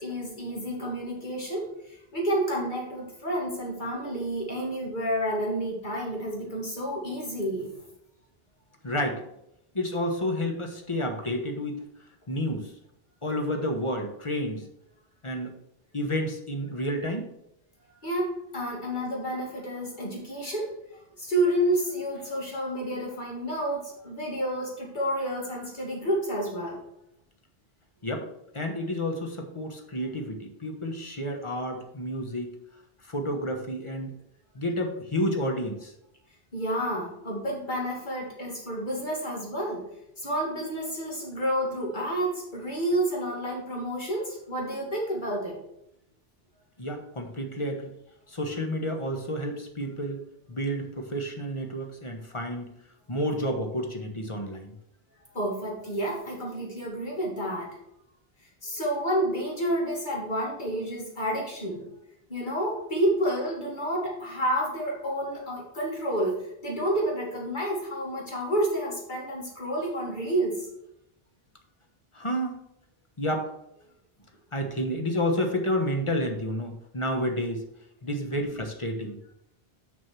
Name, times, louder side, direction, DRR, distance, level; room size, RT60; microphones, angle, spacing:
voice 1, 0.0-7.7 18.0-20.7 21.2-26.8 36.5-39.9 40.2-45.6 55.3-57.7 58.6-61.8 62.3-70.7, right 1 dB, 50° left, -3 dB, 2.5 m, -30 dB
voice 2, 8.8-9.2 9.7-11.8 12.3-12.7 13.2-14.7 15.2-15.5 15.9-17.3 28.0-28.3 28.5-32.5 33.1-34.1 34.5-35.9 46.8-47.9 48.3-50.2 50.5-52.7 53.1-54.7 72.1-72.6 73.2-73.5 74.5-77.6 78.0-79.2, equal, 30° left, 3 dB, 1.2 m, -30 dB
6.1 x 5.5 x 6.1 m, 0.80 s
omnidirectional pair, 1.0 m